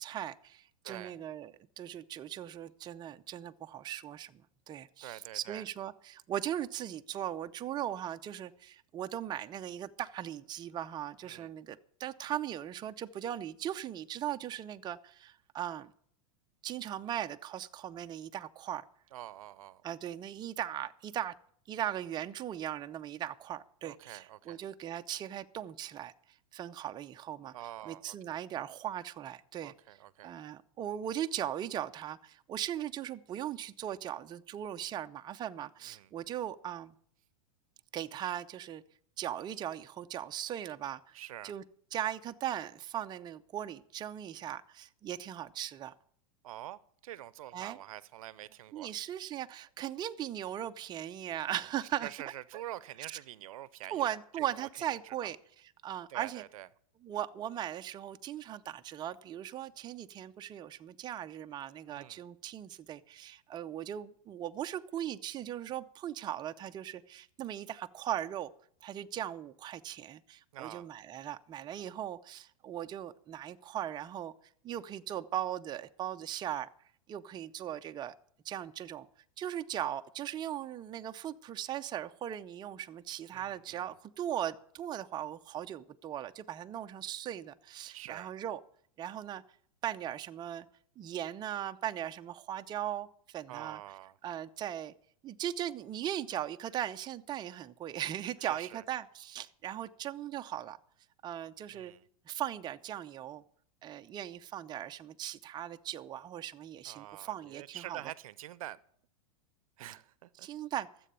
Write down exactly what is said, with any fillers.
菜，就那对。个都就就就说真的真的不好说什么，对。对对对。所以说我就是自己做，我猪肉哈，就是我都买那个一个大里脊吧哈，就是嗯。那个但他们有人说这不叫里就是你知道就是那个，啊，经常卖的 Costco 卖那一大块儿。哦哦哦。啊，对，那一大一大一大个圆柱一样的那么一大块儿，对。OK 我 OK。就给它切开冻起来，分好了以后嘛，每哦，OK。次拿一点儿化出来，对。OK OK。呃，我我就搅一搅它，我甚至就是不用去做饺子，猪肉馅儿麻烦嘛，嗯。我就，啊，给它就是搅一搅以后搅碎了吧，是。就加一颗蛋放在那个锅里蒸一下，也挺好吃的。哦？这种做法我哎？还从来没听过。你试试呀，肯定比牛肉便宜啊。是是是，猪肉肯定是比牛肉便不宜的，这个我管不管它肯定知道。再贵，啊，而且对对对。我我买的时候经常打折，比如说前几天不是有什么假日嘛，那个嗯。Juneteenth day，呃，我就我不是故意去，就是说碰巧了，它就是那么一大块儿肉，它就降五块钱，我就啊。买来了。买来以后我就拿一块儿，然后又可以做包子包子馅儿，又可以做这个像这种就是搅就是用那个 food processor，或者你用什么其他的，只要嗯嗯。剁剁的话，我好久不剁了，就把它弄成碎的，然是。后肉，然后呢，拌点儿什么盐呐，拌点儿什么花椒粉呐，哦。呃，再就就你愿意搅一颗蛋，现在蛋也很贵，搅一颗是是。蛋，然后蒸就好了。呃，就是嗯。放一点儿酱油，呃，愿意放点儿什么其他的酒啊，或者什么也行，不啊，放也你这挺好的。吃得还挺清淡。清淡，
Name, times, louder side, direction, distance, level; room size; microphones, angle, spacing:
voice 1, 0.0-4.4 4.7-15.9 16.6-18.8 19.8-21.3 21.7-26.1 26.5-27.5 27.9-29.7 30.2-36.9 37.9-38.8 39.2-41.2 41.4-41.6 41.9-45.9 47.5-47.8 48.7-52.1 53.9-55.4 55.8-56.4 57.0-68.5 68.8-74.3 74.6-76.7 77.1-78.1 78.4-79.1 79.4-88.6 89.0-89.4 89.8-90.7 91.0-93.8 94.2-94.9 95.2-100.8 101.2-101.9 102.3-103.4 103.8-108.0 110.4-110.9, right 11 dB, 25° right, 0.5 m, -38 dB
voice 2, 0.8-1.2 5.0-5.7 11.2-11.5 19.1-19.8 23.8-24.6 27.5-28.4 29.6-30.3 35.9-36.1 41.1-41.5 46.4-48.9 52.0-54.0 54.4-54.7 55.0-55.3 56.1-56.7 61.9-62.2 70.5-70.9 83.3-83.9 87.9-88.3 93.5-94.2 98.4-98.8 101.7-102.0 106.9-108.8 109.8-110.5, right 14 dB, 70° right, 0.6 m, -46 dB
14.0 x 7.6 x 6.8 m
hypercardioid pair, 120°, 18 cm